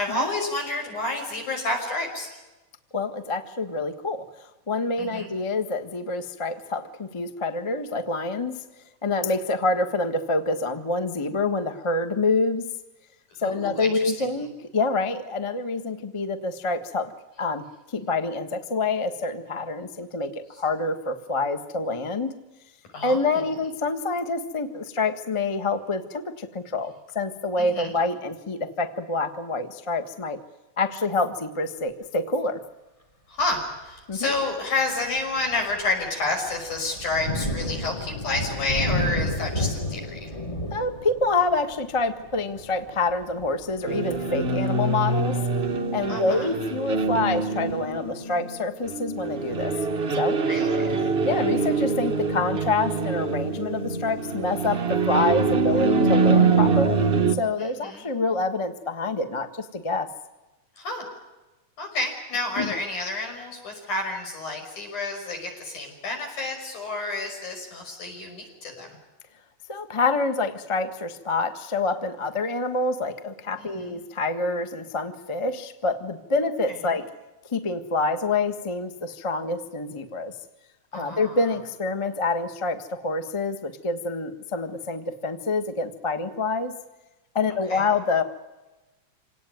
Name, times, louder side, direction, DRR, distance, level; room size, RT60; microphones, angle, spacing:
voice 1, 0.0-2.4 5.0-5.3 13.4-14.1 22.9-23.4 27.6-27.9 33.3-40.3 46.1-46.5 50.4-50.9 57.6-58.0 60.8-61.1 61.8-68.9 73.6-74.0 80.9-81.4 87.7-88.0, left 2 dB, 80° left, 2 dB, 7.4 m, -30 dB
voice 2, 2.9-4.2 4.7-8.6 9.0-12.7 13.4-17.1 17.4-22.3 23.0-30.4 30.8-32.6 34.1-34.3 40.7-45.4 45.9-49.7 50.2-50.7 51.2-60.1 62.6-62.7 69.7-77.1 77.5-80.3 80.9-86.7 87.3-88.2, left 3 dB, 55° left, 8 dB, 0.3 m, -27 dB
Thunder, 33.4-33.7 34.3-34.4 34.9-45.4, left 1 dB, 20° left, 0.9 m, -32 dB
sound 1, 43.9-57.4, right 4 dB, 90° right, 0.5 m, -24 dB
27.0 x 18.5 x 9.3 m, 1.1 s
omnidirectional pair, 3.4 m